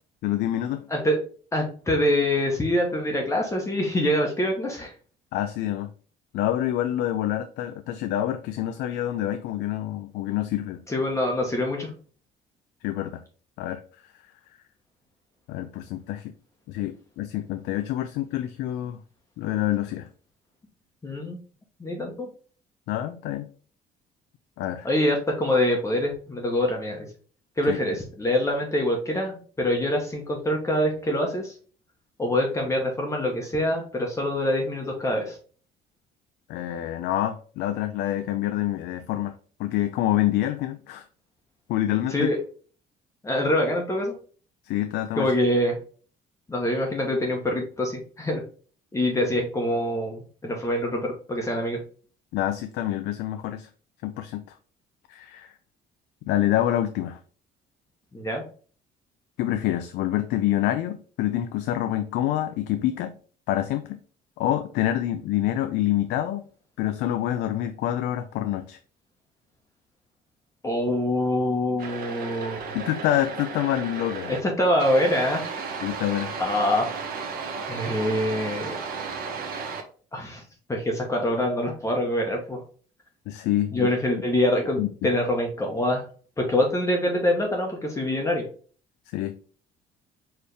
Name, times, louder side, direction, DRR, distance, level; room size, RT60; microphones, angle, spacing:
voice 1, 0.2-0.9 5.3-5.9 6.3-10.8 12.8-13.2 13.6-13.8 15.5-16.3 16.7-19.0 19.4-20.1 22.9-23.5 24.6-24.9 27.7-27.8 36.5-39.3 39.6-41.1 41.7-42.3 44.6-45.3 52.3-53.7 54.0-54.5 55.1-55.5 56.3-57.2 59.4-63.1 63.5-64.0 64.4-66.4 66.8-68.8 72.7-74.3 75.8-76.3 83.3-83.9 84.8-84.9 89.1-89.3, left 13 dB, 85° left, 8 dB, 0.4 m, -27 dB
voice 2, 1.5-4.9 10.9-11.9 21.0-21.4 21.8-22.3 24.8-27.1 27.6-31.5 32.2-35.4 42.1-42.4 43.2-44.1 45.2-45.8 46.5-48.4 48.9-51.8 58.1-58.4 70.6-72.6 74.3-75.4 76.4-76.9 77.7-78.7 80.1-80.4 80.7-82.6 83.7-86.1 86.4-88.5, left 1 dB, 15° left, 0 dB, 1.0 m, -25 dB
sound 1, 71.8-74.4 74.8-79.8, right 5 dB, 60° right, 1.1 m, -34 dB
4.6 x 3.2 x 3.2 m, 0.41 s
cardioid pair, 110°, 17 cm